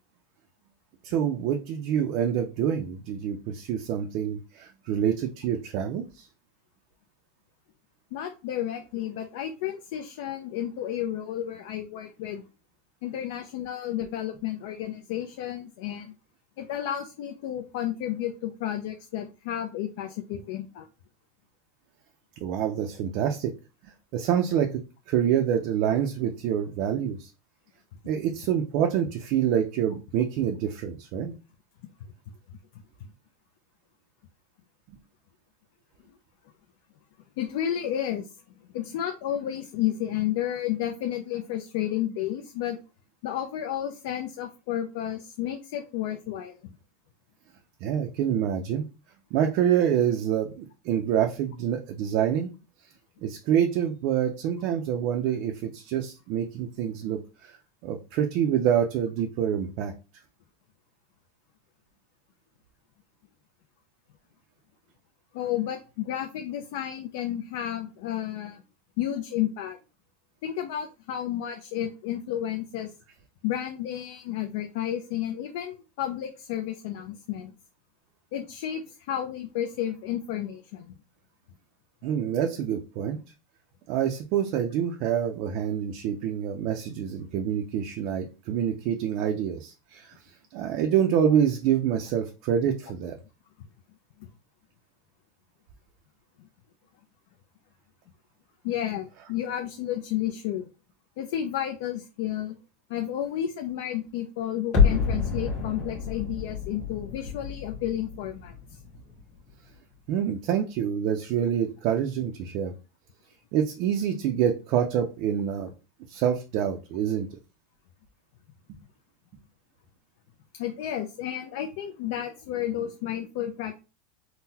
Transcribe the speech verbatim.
So, what did you end up doing? Did you pursue something related to your travels? Not directly, but I transitioned into a role where I work with international development organizations, and it allows me to contribute to projects that have a positive impact. Wow, that's fantastic. That sounds like a career that aligns with your values. I- It's so important to feel like you're making a difference, right? It really is. It's not always easy, and there are definitely frustrating days, but the overall sense of purpose makes it worthwhile. Yeah, I can imagine. My career is uh, in graphic de- designing. It's creative, but sometimes I wonder if it's just making things look uh, pretty without a deeper impact. Oh, but graphic design can have a huge impact. Think about how much it influences branding, advertising, and even public service announcements. It shapes how we perceive information. Hmm, that's a good point. I suppose I do have a hand in shaping uh, messages and communication, I, communicating ideas. I don't always give myself credit for that. Yeah, you absolutely should. It's a vital skill. I've always admired people who can translate complex ideas into visually appealing formats. Hmm, thank you. That's really encouraging to hear. It's easy to get caught up in uh, self doubt, isn't it? It is, and I think that's where those mindful practices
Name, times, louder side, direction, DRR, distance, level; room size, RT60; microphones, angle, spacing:
voice 1, 1.0-6.3 22.4-23.5 24.1-24.8 25.1-27.3 28.0-31.4 47.8-48.8 49.3-52.5 53.2-57.6 57.8-59.9 82.0-83.2 83.9-90.1 90.5-93.1 110.1-112.7 113.5-115.7 116.1-117.3, right 9 dB, 50° right, 4 dB, 0.4 m, -26 dB
voice 2, 8.1-12.4 13.0-16.1 16.6-20.9 37.4-38.3 38.7-42.8 43.2-46.7 65.3-68.6 69.0-69.8 70.4-72.9 73.4-77.5 78.3-80.9 96.4-96.5 98.6-100.7 101.2-102.6 102.9-108.8 120.5-123.7, left 11 dB, 60° left, 6 dB, 0.4 m, -32 dB
sound 1, 104.7-109.7 109.9-110.0, left 6 dB, 45° left, 1.2 m, -28 dB
3.7 x 2.1 x 2.7 m, 0.31 s
supercardioid pair, 145°, 0 cm